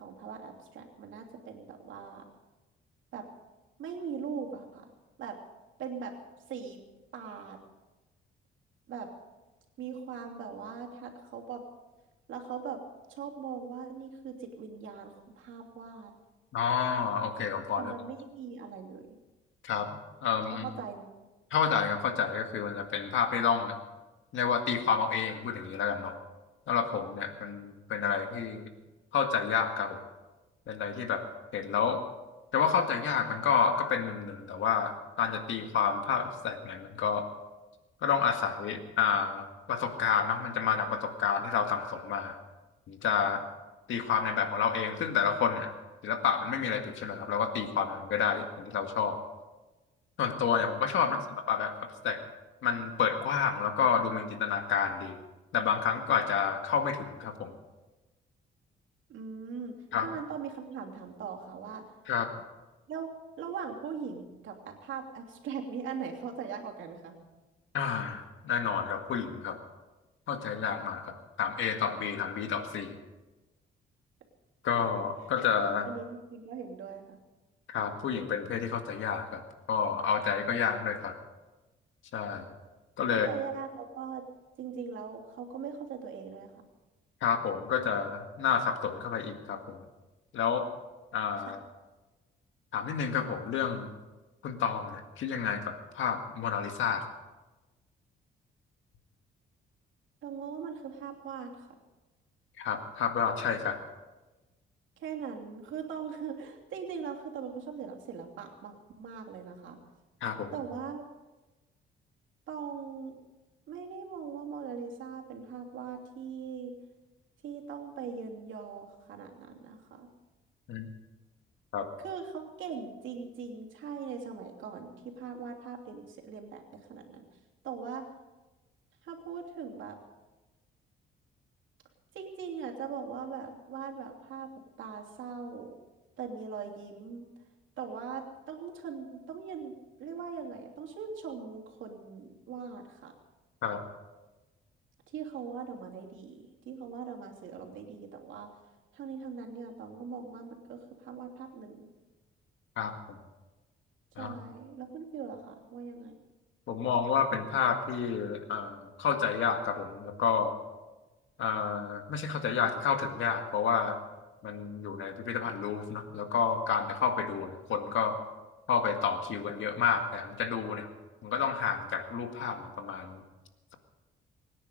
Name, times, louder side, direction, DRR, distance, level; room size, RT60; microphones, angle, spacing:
voice 1, 0.0-2.2 3.1-3.2 3.8-4.9 5.2-5.4 5.8-6.1 6.5-6.8 7.1-7.6 8.9-9.1 9.8-11.6 12.3-12.8 13.1-16.1 17.8-19.1 20.6-21.1 51.1-51.2 59.1-59.7 60.0-61.8 62.9-63.1 63.4-67.1 75.8-76.1 76.3-77.2 83.1-84.3 84.6-86.5 91.4-91.5 100.2-101.7 105.0-109.8 110.5-111.0 112.5-113.2 113.7-116.8 117.4-120.1 122.0-127.3 127.6-128.1 129.0-130.0 132.1-134.5 134.8-135.7 136.2-137.3 137.8-143.1 145.1-148.5 148.9-151.9 154.2-156.1, right 6 dB, 75° right, 0 dB, 3.0 m, -40 dB
voice 2, 16.5-17.9 19.6-19.9 20.2-20.7 21.5-23.8 24.3-26.1 26.7-28.7 29.1-30.0 30.7-31.2 31.5-32.0 32.5-37.3 38.0-42.4 42.9-43.4 43.9-45.7 46.0-49.2 50.2-52.2 52.6-55.2 55.5-57.5 59.9-60.1 62.1-62.3 67.7-69.6 70.3-73.0 74.6-75.9 77.7-79.4 79.7-81.2 82.1-82.4 83.0-83.3 87.2-89.8 90.3-90.6 91.1-91.6 92.7-93.9 94.4-97.1 102.6-103.8 110.2-110.5 120.7-120.9 121.7-121.9 143.6-143.8 152.8-152.9 154.2-154.3 156.7-160.5 161.4-164.0 164.4-168.2 168.7-170.9 171.2-173.2, left 7 dB, 75° left, 6 dB, 2.0 m, -29 dB
25.0 x 10.0 x 5.2 m, 1.1 s
cardioid pair, 90°, 20 cm